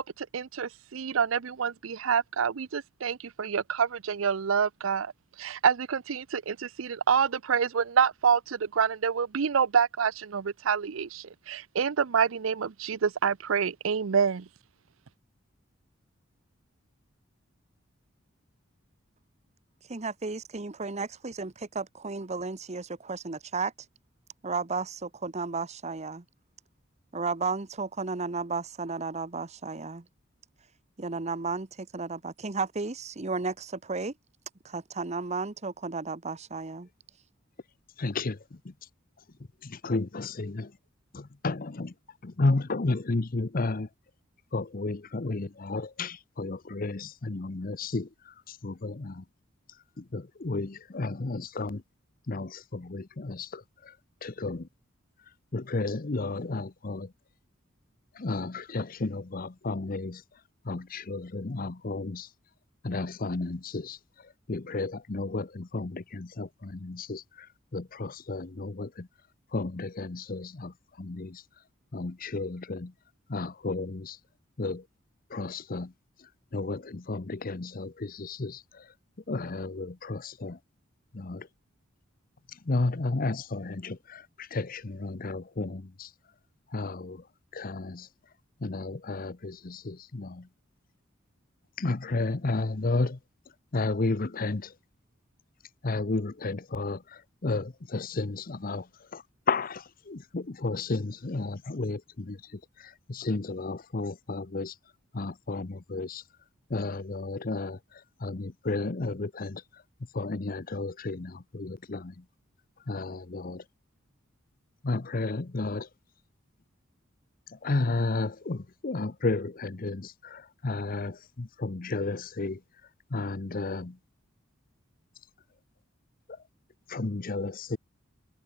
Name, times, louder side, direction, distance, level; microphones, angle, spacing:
voice 1, 0.0-5.1 5.4-14.5, right 6 dB, 80° right, 0.6 m, -27 dB
voice 2, 19.9-23.7 24.4-26.2 27.1-30.1 31.0-34.1 34.6-36.9, right 4 dB, 35° right, 1.0 m, -33 dB
voice 3, 38.0-38.7 39.6-40.8 41.1-43.9 44.5-49.2 49.7-51.8 52.3-54.7 55.3-57.1 58.1-62.3 62.8-69.1 69.5-71.4 71.9-72.9 73.3-74.2 74.6-74.9 75.3-75.9 76.2-78.9 79.3-80.6 81.1-81.5 82.5-86.1 86.7-87.3 87.5-88.1 88.6-90.5 91.8-93.2 93.7-94.8 95.8-104.8 105.1-106.2 106.7-112.3 112.9-113.7 114.8-115.9 117.5-122.6 123.1-124.0 126.3-126.4 126.9-127.8, left 3 dB, 45° left, 0.8 m, -33 dB
head